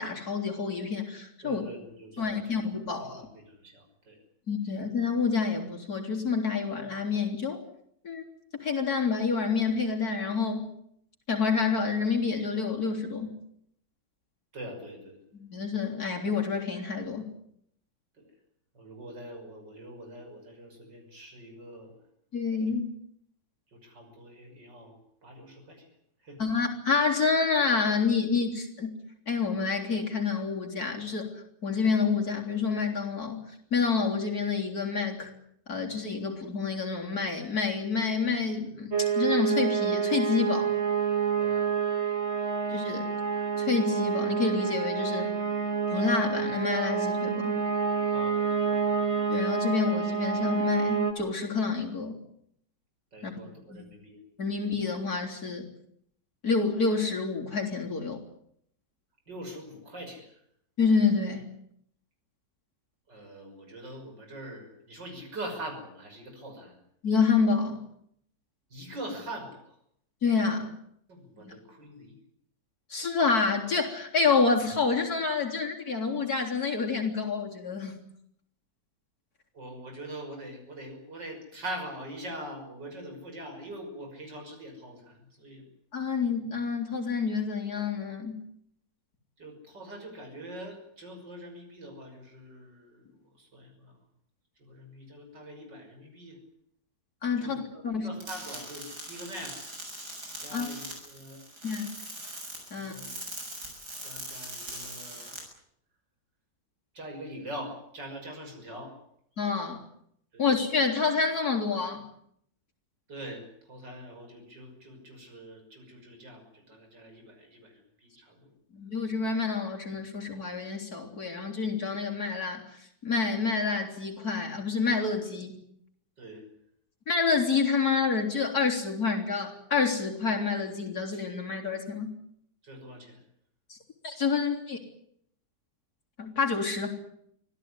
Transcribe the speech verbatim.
大超级厚一片，就我对对，就吃完一片我就饱了。非常香，对。嗯，对，现在物价也不错，就这么大一碗拉面，你就嗯，再配个蛋吧，一碗面配个蛋，然后两块叉烧，人民币也就六六十多，对啊，对对觉得是，哎呀，比我这边便宜太多。对。呃，如果我在我我觉得我在我在这儿随便吃一个，对就差不多也也要八九十块钱。啊啊，真的啊你你，哎，我们来可以看看物价，就是我这边的物价，比如说麦当劳，麦当劳我这边的一个 Mac，呃，就是一个普通的一个那种麦麦麦麦，就那种脆皮脆鸡堡，嗯，就是脆鸡堡，你可以理解为就是不辣版的麦辣鸡腿堡。嗯，对，然后这边我这边是要卖九十克朗一个，大概然后多少多少人民币？人民币的话是六六十五块钱左右。六十五块钱。对对对对，呃，我觉得我们这儿，你说一个汉堡还是一个套餐？一个汉堡。一个汉堡对呀、这么的 crazy。是吧？就哎呦我操！我就说妈的，就是这点的物价真的有点高，我觉得。我我觉得我得我得我得探访一下我们这的物价，因为我平常只点套餐，所以啊，你嗯，套餐你觉得怎样呢？就套餐就感觉折合人民币的话，就是我算一算啊，折合人民币大概大概一百人民币，啊，套餐就一个一个汉堡不是一个 Mac 加啊，一个嗯嗯嗯加加一个加一个饮料，加个加上薯条。啊，我对去，套餐这么多。对，套餐，然后就就就就是就就这个价嘛，就大概加一百一百人民币差不多。比我这边麦当劳真的说实话有点小贵，然后就是你知道那个麦辣麦麦辣鸡块啊，不是麦乐鸡，对。麦乐鸡他妈的就二十块，你知道二十块麦乐鸡，你知道这里能卖多少钱吗？这是多少钱？折合人民币八九十。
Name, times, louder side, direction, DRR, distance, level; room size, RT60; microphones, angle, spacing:
voice 1, 0.0-1.7 2.2-3.3 4.5-7.6 8.0-8.2 8.6-10.7 11.3-13.4 15.4-17.2 22.3-22.9 26.4-29.0 29.3-35.3 35.7-40.7 42.7-43.1 43.6-45.4 45.9-47.5 49.3-52.2 53.2-53.4 53.7-53.8 54.4-55.7 56.4-58.2 60.8-61.5 67.0-67.8 70.2-70.7 71.4-71.5 72.9-78.0 85.9-88.4 97.2-98.1 100.5-100.7 101.6-101.9 102.7-103.0 109.4-109.8 110.4-112.1 118.7-125.6 127.1-132.1 133.7-133.8 134.0-134.8 136.2-136.9, left 5 dB, 60° left, 2 dB, 4.2 m, -28 dB
voice 2, 1.4-4.2 14.5-15.4 18.2-18.3 18.7-22.0 23.7-24.9 25.2-25.9 26.2-26.4 41.4-41.7 48.1-48.7 53.1-54.2 59.3-60.4 63.1-66.8 68.7-69.7 71.1-72.2 79.5-85.7 89.4-94.0 94.6-96.4 97.4-99.6 100.4-101.4 102.7-103.1 104.0-105.3 106.9-109.0 110.3-110.5 113.1-118.5 126.2-126.5 132.6-133.2, right 1 dB, 90° right, 4 dB, 6.7 m, -43 dB
sound 1, 38.9-51.1, right 6 dB, 40° right, 2.4 m, -28 dB
sound 2, 98.2-105.4, right 1 dB, 65° right, 7.7 m, -41 dB
25.0 x 16.5 x 9.8 m, 0.72 s
omnidirectional pair, 1.9 m